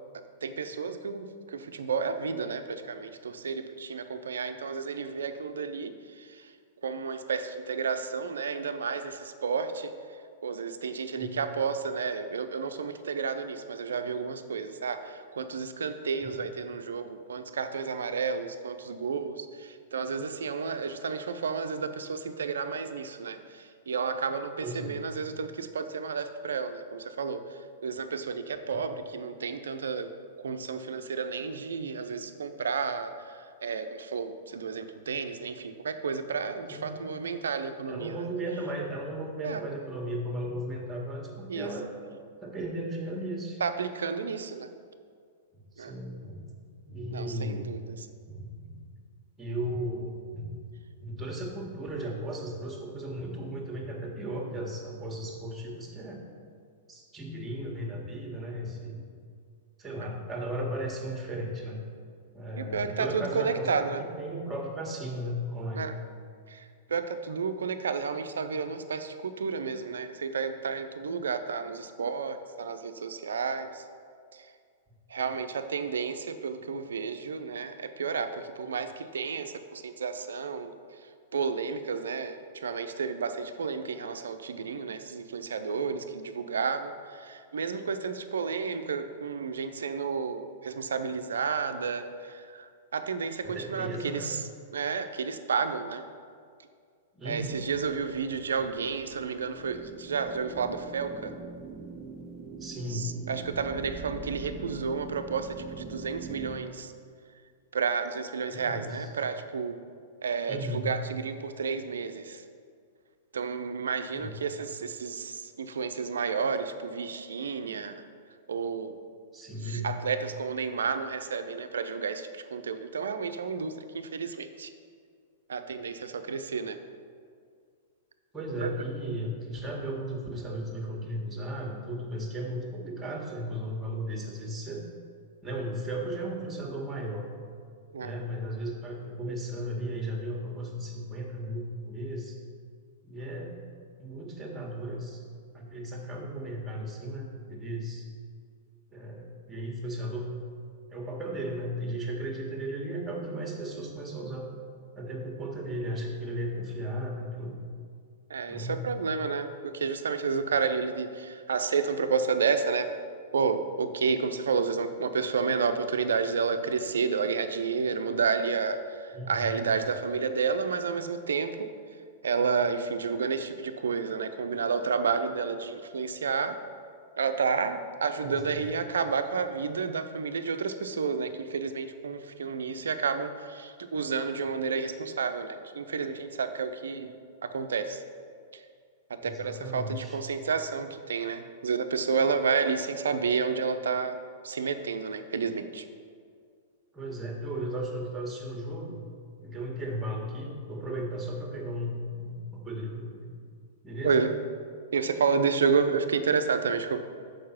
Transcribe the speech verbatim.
Tem pessoas que o, que o futebol é a vida, né? Praticamente, torcer ele pro time, acompanhar. Então, às vezes, ele vê aquilo dali como uma espécie de integração, né? Ainda mais nesse esporte. Ou às vezes tem gente ali que aposta, né? Eu, eu não sou muito integrado nisso, mas eu já vi algumas coisas. Ah, quantos escanteios vai ter num jogo, quantos cartões amarelos, quantos gols. Então, às vezes, assim, é, uma, é justamente uma forma, às vezes, da pessoa se integrar mais nisso, né? E ela acaba não Pois é. percebendo, às vezes, o tanto que isso pode ser maléfico pra ela, né? Como você falou. Às vezes, uma pessoa ali que é pobre, que não tem tanta condição financeira nem de, às vezes, comprar é, como você falou, você deu exemplo, tênis, né? Enfim, qualquer coisa para de fato movimentar ali a Ela não economia, né? movimenta mais, ela não movimenta É, mais a economia como ela movimentava antes, porque ela isso. está perdendo dinheiro nisso. Tá aplicando nisso, né? Né? Sim. Não, sem E, dúvidas. e, o, e toda essa cultura de apostas trouxe uma coisa muito ruim também, que é até pior que as apostas esportivas, que é esse tigrinho aí da vida, né? Esse, sei lá, cada hora parece um diferente, né? E o pior é que É, tá toda tudo casa de aposta conectado, né? tem, tem o próprio cassino, né? Online. É. Pior que tá tudo conectado, realmente tá virando uma espécie de cultura mesmo, né? Isso aí tá, tá em todo lugar, tá nos esportes, tá nas redes sociais. Realmente a tendência, pelo que eu vejo, né, é piorar, porque por mais que tenha essa conscientização, polêmicas, né, ultimamente teve bastante polêmica em relação ao Tigrinho, né, esses influenciadores que divulgavam, mesmo com esse tanto de polêmica, com gente sendo responsabilizada, a tendência é Até continuar, porque preso, né? eles, é, que eles pagam, né. É, esses Uhum. dias eu vi o vídeo de alguém, se eu não me engano, foi, você já, já ouviu falar do Felca? Sim. Acho que eu tava vendo ele falando que ele recusou uma proposta tipo de duzentos milhões para duzentos milhões de reais, né? Nossa. Pra, tipo, é, Uhum. divulgar Tigrinho por três meses. Então, imagino que esses, esses influencers maiores, tipo Virgínia, ou Sim. atletas como o Neymar não recebem, né, pra divulgar esse tipo de conteúdo. Então, realmente é uma indústria que, infelizmente, a tendência é só crescer, né? Pois é, e a gente já viu alguns influenciadores também falando que recusaram, tudo, mas que é muito complicado você recusar um valor desse. Às vezes você, né, o Felco já é um influenciador maior, É. né, mas às vezes o cara que está começando ali, aí já vem uma proposta de cinquenta mil por mês, e é muito tentador, eles, eles acabam com o mercado assim, né, eles, e aí influenciador é o papel dele, né, tem gente que acredita nele ali e acaba que mais pessoas começam a usar até por conta dele, acha que aquilo ali é confiável, tudo. É, esse é o Então, problema, né? Porque justamente às vezes o cara ali, ele aceita uma proposta dessa, né? Pô, ok, como você falou, às vezes uma uma pessoa menor, a oportunidade dela crescer, dela ganhar dinheiro, mudar ali a, a realidade da família dela, mas ao mesmo tempo, ela, enfim, divulgando esse tipo de coisa, né? Combinado ao trabalho dela de influenciar, ela tá pois ajudando é, aí a acabar com a vida da família de outras pessoas, né? Que infelizmente confiam nisso e acabam usando de uma maneira irresponsável, né? Que infelizmente a gente sabe que é o que acontece. Até por essa falta de exatamente. conscientização que tem, né? Às vezes a pessoa ela vai ali sem saber onde ela tá se metendo, né? Infelizmente. Pois é, eu, eu estava achando que estava assistindo o jogo, e tem um intervalo aqui, vou aproveitar só para pegar um, uma coisa de comer, beleza? Oi. E você falou desse jogo, eu fiquei interessado também. Acho que eu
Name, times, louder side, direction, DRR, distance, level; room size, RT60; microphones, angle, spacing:
voice 1, 0.4-6.5 6.8-9.9 10.4-27.4 27.8-30.1 30.4-38.2 39.4-39.6 41.5-41.7 43.6-44.7 45.8-45.9 47.1-47.8 62.6-64.0 65.7-65.9 66.5-73.8 75.1-80.7 81.3-94.4 94.7-96.0 97.3-101.3 102.9-106.9 107.7-109.8 110.2-112.4 113.3-118.0 118.5-119.0 119.6-124.7 125.5-126.8 128.6-128.7 137.9-138.1 158.3-162.9 163.3-171.7 172.2-176.6 177.2-187.1 187.4-188.0 188.5-188.6 189.1-194.2 194.4-195.8 204.0-204.4 204.9-207.0, right 5 dB, 75° right, 9 dB, 0.5 m, -31 dB
voice 2, 24.6-25.0 28.7-28.8 36.7-37.0 37.9-41.9 42.4-43.6 45.8-46.5 46.9-47.7 48.3-48.9 49.4-50.6 51.0-56.2 56.9-59.1 59.8-61.8 62.3-65.9 93.5-94.3 97.1-97.7 102.6-103.1 108.5-109.1 110.5-110.9 114.1-114.4 119.3-119.9 128.3-134.9 135.4-137.3 138.0-142.4 143.0-143.6 144.0-145.2 145.5-148.0 148.9-150.3 150.9-154.5 154.9-157.5 158.5-158.9 169.1-169.6 178.2-178.6 189.2-190.2 196.9-199.0 199.4-203.2 203.8-204.3, right 1 dB, 15° right, -1 dB, 1.6 m, -35 dB
sound 1, 97.3-106.6, right 4 dB, 30° right, 0.6 m, -43 dB
6.5 x 4.9 x 5.8 m, 2.1 s
hypercardioid pair, 105°, 0 cm